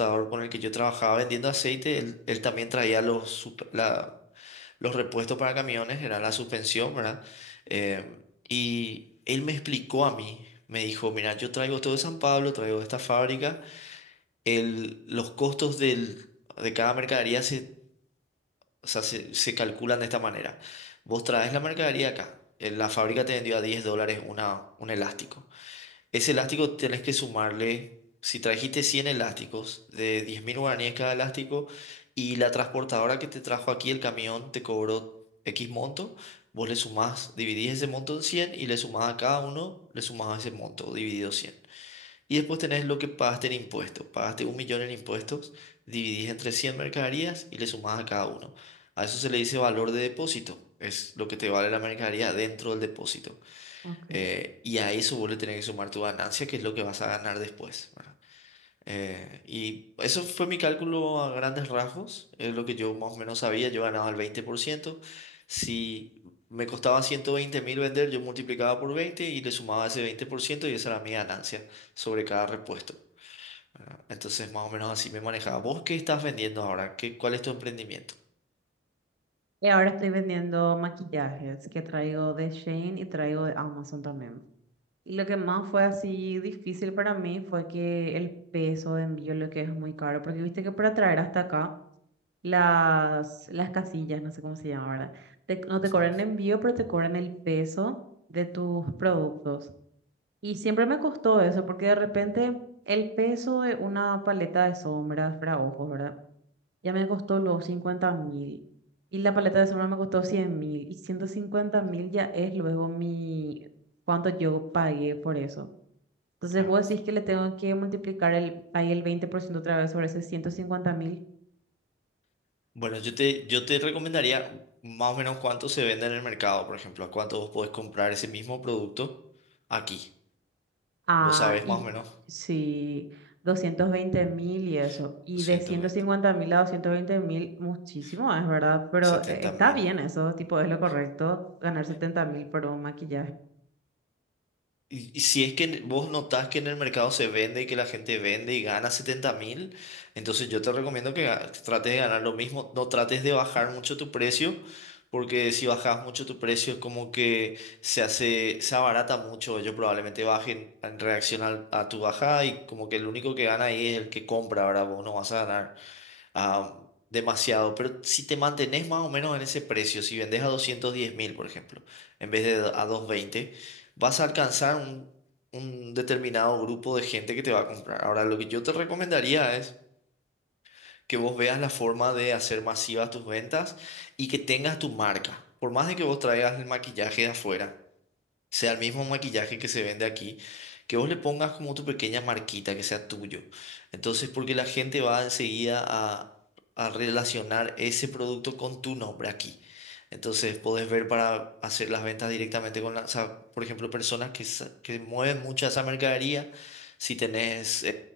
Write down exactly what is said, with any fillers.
con el que yo trabajaba vendiendo aceite, él, él también traía los, sup- la- los repuestos para camiones, era la suspensión, ¿verdad? Eh, y él me explicó a mí, me dijo, mira, yo traigo todo de San Pablo, traigo de esta fábrica, el, los costos del, de cada mercadería se, o sea, se, se calculan de esta manera. Vos traes la mercadería acá, en la fábrica te vendió a diez dólares una, un elástico. Ese elástico tenés que sumarle, si trajiste cien elásticos, de diez mil guaraníes cada elástico, y la transportadora que te trajo aquí el camión te cobró X monto, vos le sumás, dividís ese monto en cien y le sumás a cada uno, le sumás ese monto dividido cien. Y después tenés lo que pagaste en impuestos. Pagaste un millón en impuestos, dividís entre cien mercaderías y le sumás a cada uno. A eso se le dice valor de depósito. Es lo que te vale la mercadería dentro del depósito. Ok. Eh, y a eso vos le tenés que sumar tu ganancia, que es lo que vas a ganar después, ¿verdad? Eh, y eso fue mi cálculo a grandes rasgos, es lo que yo más o menos sabía, yo ganaba el veinte por ciento. Si me costaba ciento veinte mil vender, yo multiplicaba por veinte y le sumaba ese veinte por ciento y esa era mi ganancia sobre cada repuesto, ¿verdad? Entonces más o menos así me manejaba. ¿Vos qué estás vendiendo ahora? ¿Qué, cuál es tu emprendimiento? Y ahora estoy vendiendo maquillajes que traigo de Shein y traigo de Amazon también. Y lo que más fue así difícil para mí fue que el peso de envío, lo que es muy caro, porque viste que para traer hasta acá las, las casillas, no sé cómo se llama, ¿verdad? Te- no te Sí. cobran el envío, pero te cobran el peso de tus productos. Y siempre me costó eso, porque de repente el peso de una paleta de sombras para ojos, ¿verdad? Ya me costó los cincuenta mil. Y la paleta de sombras me costó cien mil. Y ciento cincuenta mil ya es luego mi, cuánto yo pagué por eso. Entonces Claro. vos decís que le tengo que multiplicar el, ahí el veinte por ciento otra vez sobre ese ciento cincuenta mil. Bueno, yo te, yo te recomendaría más o menos cuánto se vende en el mercado, por ejemplo, a cuánto vos podés comprar ese mismo producto aquí. Vos Ah, sabés más o y menos sí, doscientos veinte mil y eso. Y de ciento ciento veinte cincuenta mil a doscientos veinte mil, muchísimo, es verdad. Pero eh, setenta está mil. bien eso, tipo, es lo correcto, ganar setenta mil por un maquillaje. Y, y si es que vos notás que en el mercado se vende y que la gente vende y gana setenta mil, entonces yo te recomiendo que ga- trates de ganar lo mismo. No trates de bajar mucho tu precio, porque si bajas mucho tu precio es como que se hace, se abarata mucho. Ellos probablemente bajen en reacción al- a, tu bajada y como que el único que gana ahí es el que compra. Ahora vos no vas a ganar ah, demasiado. Pero si te mantenés más o menos en ese precio, si vendes a doscientos diez mil, por ejemplo, en vez de a doscientos veinte, vas a alcanzar un, un determinado grupo de gente que te va a comprar. Ahora, lo que yo te recomendaría es que vos veas la forma de hacer masivas tus ventas y que tengas tu marca. Por más de que vos traigas el maquillaje de afuera, sea el mismo maquillaje que se vende aquí, que vos le pongas como tu pequeña marquita, que sea tuyo. Entonces, porque la gente va enseguida a, a relacionar ese producto con tu nombre aquí. Entonces, podés ver para hacer las ventas directamente con la, o sea, por ejemplo, personas que, sa- que mueven mucha esa mercadería, si tenés... eh,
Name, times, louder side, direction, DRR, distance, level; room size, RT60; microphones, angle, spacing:
voice 1, 0.0-4.1 4.4-8.2 8.5-9.0 9.3-14.1 14.5-16.2 16.6-17.6 18.8-22.3 22.6-27.9 28.2-35.0 35.5-50.5 50.8-58.6 58.9-66.0 66.5-72.8 73.2-73.6 73.9-78.0 116.6-116.7 122.8-124.6 124.8-129.1 129.7-130.1 131.2-132.1 134.8-135.0 135.4-135.8 138.0-138.2 139.0-139.7 144.9-166.7 167.1-175.0 175.5-179.7 180.7-187.7 188.5-196.2 196.8-203.3 203.6-207.9, left 4 dB, 40° left, 14 dB, 0.4 m, -29 dB
voice 2, 53.8-54.2 79.6-84.4 85.1-91.7 92.4-95.1 95.5-98.0 98.3-99.6 100.4-102.6 102.9-106.1 106.8-108.6 109.1-113.6 114.1-115.7 116.4-121.2 131.1-131.8 132.3-133.0 133.4-143.3, right 3 dB, 70° right, 12 dB, 0.6 m, -27 dB
7.6 x 6.2 x 5.3 m, 0.69 s
head